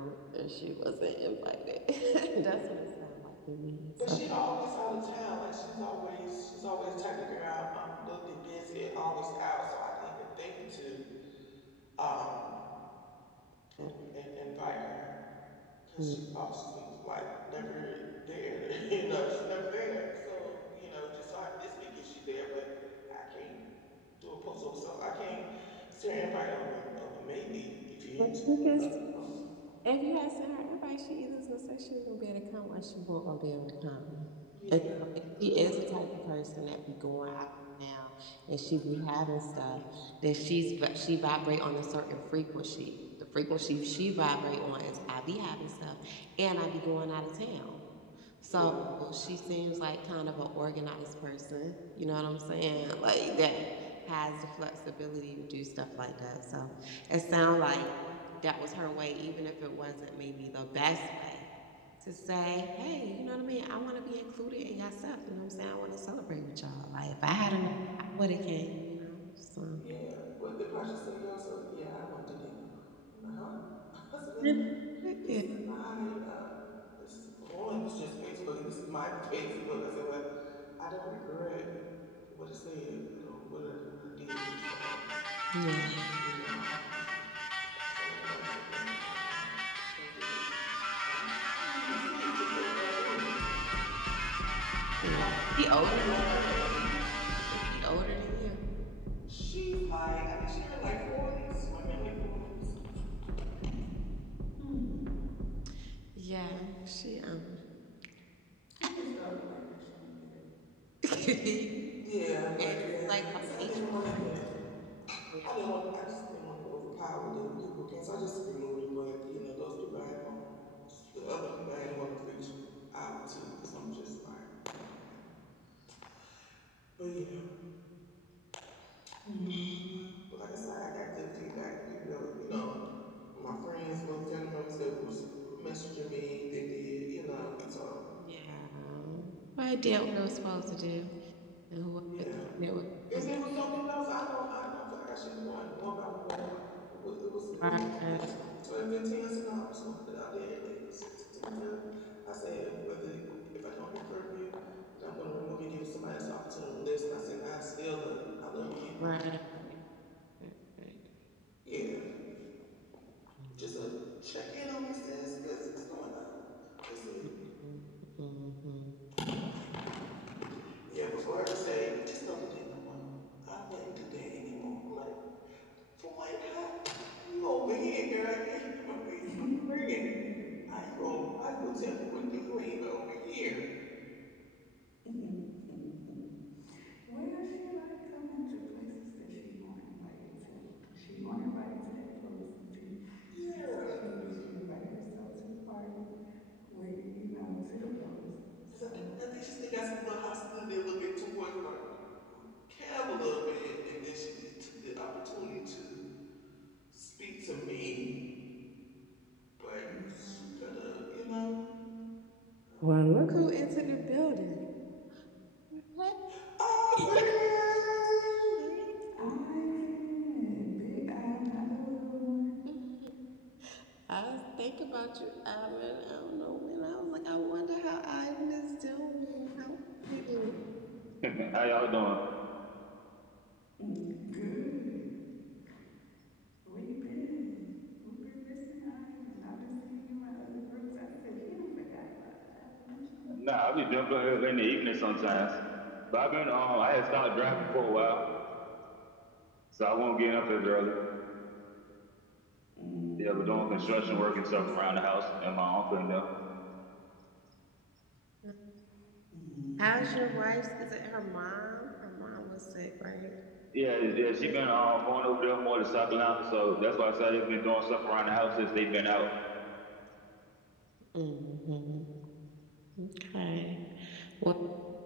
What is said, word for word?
and she wasn't invited. That's what it sounded like to me. But so. She always out of town. Like she's always, she's always trying to figure out. I'm looking busy and always out, so I didn't even think to um and invite her because mm. she also like never there. You know, she's never there. So you know, just so I this week she's there, but I can't do a post over something. I can't say invite over over maybe if you. But you can. If you ask her invite, she either gonna say she was gonna be able to come or she won't gonna be able to come. Yeah. And she is the type of person that be going out now and she be having stuff that she's she vibrate on a certain frequency. The frequency she vibrate on is I be having stuff and I be going out of town. So she seems like kind of an organized person, you know what I'm saying? Like that has the flexibility to do stuff like that. So it sounds like that was her way, even if it wasn't maybe the best way, to say, hey, you know what I mean? I want to be included in your stuff, you know what I'm saying? I want to celebrate with y'all. Like, if I had enough, I would have came, you know? So. Yeah, what the person said also, yeah, I want to do that. Uh-huh. This is my, uh, this is, oh, it was just Facebook, this is my Facebook. I said, well, I don't regret what I said, you know, what I did. Yeah. You know. He older than you? He older than you? She's like, I think she's in like forties. I'm in like forties. Hmm. Yeah, she, um. yeah. And like, I didn't want to, I didn't want, I just didn't want to overpower them people, okay? So I just removed them, but, you know, those people I had on, the other people I didn't want to reach out to, because I'm just like, but yeah. Mm-hmm. But like I said, I got good feedback. People, you know, my friends, my family members that was messaging me, they did, you know, so. Yeah. Well, I did what I was supposed to do. And who yeah. It was. If there was something else, I don't, I don't feel like I should go out and walk out the door. It was, it was, right. So if it's ten cents an hour, so I put it out there, and it was I said, whether, if I don't hear from you, I'm going to remove you, give somebody else opportunity to listen. I said, I still love you. I love you. Right. Yeah. Just a check in on me, sis, because it's going on. That's it. Mm-hmm. Yeah, before I just say, just don't do that no more. I wouldn't do that anymore. Like, for like, you over here, girl. I'm bringing. I go, I go tell you what you ain't over here. Where does she like coming to places that she's not invited to? She's not invited to that close to yeah. She should invite herself to the party where, you know, to the close. So I think she still got some little hostility a little bit towards my cab a little bit, and then she took the opportunity to speak to me. But she gotta, you know. Well, look who entered the building. What? Oh, man! I was thinking about you, Ivan. I don't know when. I was like, I wonder how Ivan is doing. How you doing? How y'all doing? Good. Where you been? We've been missing Ivan. I've been seeing you in other groups. I said, you don't forget about that. Nah, I be jumping in the evening sometimes. But I've been, um, I had started driving for a while, so I won't get up as early. Mm. Yeah, we're doing construction work and stuff around the house, and my uncle and them. How's your wife? Is it her mom? Her mom was sick, right? Yeah, yeah, she been um, going over there more to South Carolina, so that's why I said they've been doing stuff around the house since they've been out. Mm-hmm. Okay. Well.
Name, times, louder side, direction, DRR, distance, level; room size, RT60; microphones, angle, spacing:
voice 1, 0.0-4.2 13.8-13.9 16.0-16.2 28.2-28.8 29.8-34.3 34.7-34.8 35.4-37.5 37.8-43.0 43.3-47.8 48.5-48.7 49.0-53.7 54.1-57.9 58.4-61.5 62.1-67.7 68.2-69.2 69.6-69.8 74.4-74.5 75.0-75.4 85.5-86.0 95.0-95.2 95.6-96.0 96.3-96.5 97.7-98.6 103.3-103.4 105.8-107.6 111.0-111.9 112.6-112.8 113.1-113.2 113.6-113.7 115.3-115.5 121.2-121.3 138.2-141.1 141.7-142.0 142.6-142.8 143.1-143.3 147.6-148.2 159.0-159.4 160.4-160.5 160.8-161.0 163.4-163.7 167.6-167.9 168.2-168.9 212.8-214.6 215.7-216.1 217.0-217.2 218.6-218.9 219.2-219.3 222.7-223.1 223.6-223.8 224.1-229.8 230.1-230.5 258.4-258.5 259.8-263.4 264.4-264.6 271.1-272.1 273.0-274.5, right 2 dB, 80° right, 7 dB, 1.6 m, -34 dB
voice 2, 4.0-11.1 11.4-11.5 12.0-12.7 13.8-15.1 15.9-22.7 23.1-23.6 24.1-28.3 28.8-28.9 29.1-29.4 34.5-35.0 37.3-37.4 48.5-48.8 49.7-49.8 67.5-67.7 69.8-73.6 73.9-74.6 75.2-76.5 77.0-81.7 82.3-85.0 85.8-87.3 87.7-90.8 91.0-93.4 94.9-95.3 95.8-97.1 97.4-97.5 99.3-102.7 112.0-114.4 115.1-115.2 115.4-120.5 120.9-122.5 122.9-125.2 125.9-126.6 126.9-127.5 128.8-129.2 129.5-130.0 130.3-132.9 133.4-138.1 138.5-138.6 142.0-142.6 143.1-146.6 146.9-153.2 153.5-154.6 154.9-159.2 161.7-162.2 163.5-166.5 166.8-167.3 169.1-173.1 173.4-175.2 175.5-175.7 176.0-180.0 180.7-183.7 193.3-194.3 198.7-202.4 202.7-206.1 206.9-208.2 209.6-211.7 212.7-213.2 216.3-218.7, left 1 dB, 30° left, -1 dB, 5.3 m, -39 dB
sound 1, 84.3-98.0, equal, 5° left, 2.0 m, -37 dB
sound 2, 93.4-105.6, right 1 dB, 55° right, 2.0 m, -38 dB
voice 3, 104.6-105.1 108.8-110.4 113.4-114.5 129.2-130.0 141.8-141.9 142.6-142.7 179.2-181.3 182.1-182.3 185.0-185.4 185.7-185.8 186.1-186.2 186.5-193.6 194.0-196.4 196.7-198.3 198.8-199.1 209.8-210.3 219.2-222.5 229.2-229.7 230.0-230.5 233.8-235.1 235.6-235.8 236.6-237.7 238.0-242.3 242.5-243.5 247.4-247.6 252.8-254.9 258.9-259.1 259.3-260.1, left 1 dB, 60° left, -2 dB, 7.6 m, -41 dB
voice 4, 231.2-232.2 243.4-245.5 246.1-248.2 249.8-250.9 253.2-256.2 263.7-269.3, right 2 dB, 35° right, 4 dB, 1.6 m, -30 dB
24.5 x 20.5 x 8.6 m, 2.6 s
head